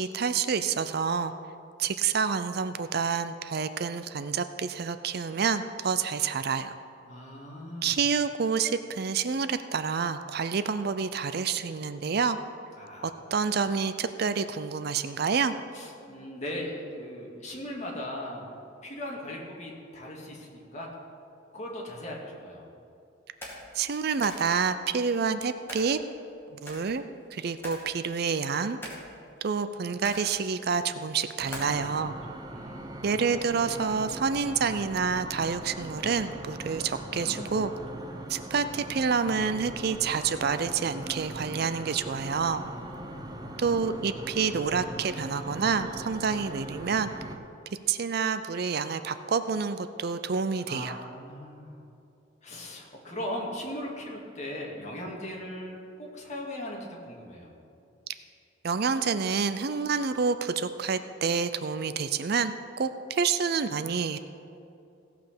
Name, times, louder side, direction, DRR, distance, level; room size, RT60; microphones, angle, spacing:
voice 1, 0.0-1.3 1.8-6.7 7.8-12.4 13.3-15.6 23.7-26.0 26.6-27.0 27.3-28.8 29.4-32.2 33.0-37.7 38.3-42.6 43.6-47.1 47.9-51.0 58.6-64.2, right 5 dB, 50° right, 11 dB, 0.4 m, -28 dB
voice 2, 7.0-8.0 12.8-13.1 15.7-18.5 18.8-20.9 21.5-22.7 32.3-32.9 37.1-37.6 42.6-43.4 50.7-51.8 52.4-57.5, left 1 dB, 35° left, -2 dB, 2.2 m, -39 dB
sound 1, 23.4-23.7 24.2-24.5 25.7-26.0 26.7-27.3 27.6-28.0 28.4-29.2 29.9-30.4 31.2-31.7, left 1 dB, 10° left, 2.2 m, -41 dB
sound 2, 31.4-47.4, right 1 dB, 20° right, 0.8 m, -41 dB
17.0 x 5.9 x 6.7 m, 2.6 s
head